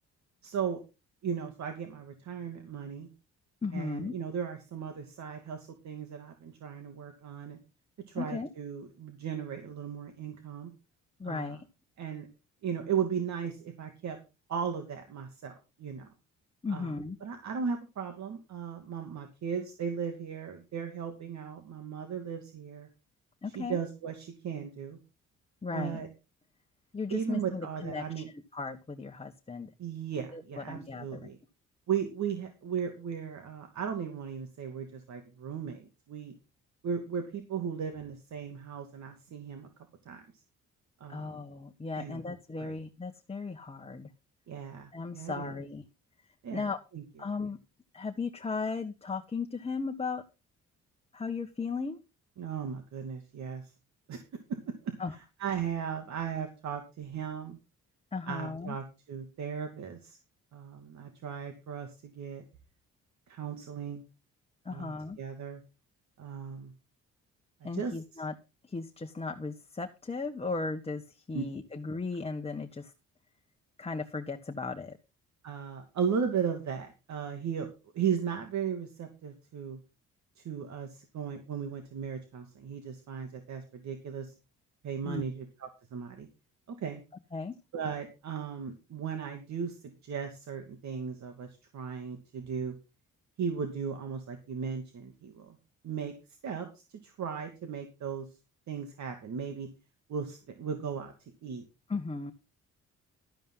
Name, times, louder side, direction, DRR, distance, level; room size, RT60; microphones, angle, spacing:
voice 1, 0.4-0.8 1.2-3.1 3.7-7.6 8.1-10.7 11.2-11.6 12.0-12.3 12.6-14.2 14.5-16.1 16.7-16.9 17.2-22.9 23.5-25.0 25.7-26.1 27.1-28.3 29.8-31.4 31.9-36.3 36.8-39.7 40.1-40.2 41.0-41.4 42.0-42.2 42.6-42.7 44.5-45.6 46.4-46.7 46.9-47.0 52.4-53.7 54.1-54.2 55.4-57.6 58.3-60.2 60.5-62.4 63.3-64.0 64.7-65.6 66.2-66.7 67.7-68.0 71.3-71.4 75.4-77.7 77.9-79.8 80.4-84.3 84.8-86.3 86.8-87.0 87.7-92.8 93.4-95.6 95.8-96.1 96.4-98.3 98.7-99.7 100.1-101.6, right 7 dB, 65° right, 6 dB, 2.4 m, -36 dB
voice 2, 3.6-4.1 8.2-8.5 11.2-11.6 16.6-17.2 23.4-23.8 25.6-26.0 26.9-29.7 30.3-31.3 41.1-44.1 44.9-45.8 46.5-46.8 47.2-47.6 47.9-50.2 51.1-52.0 55.0-55.1 58.1-58.8 64.6-65.2 67.6-68.3 68.6-72.9 73.8-75.0 85.0-85.2 87.3-87.6 101.9-102.3, left 4 dB, 20° left, 5 dB, 1.3 m, -36 dB
13.0 x 10.5 x 3.9 m, 0.29 s
cardioid pair, 90°, 30 cm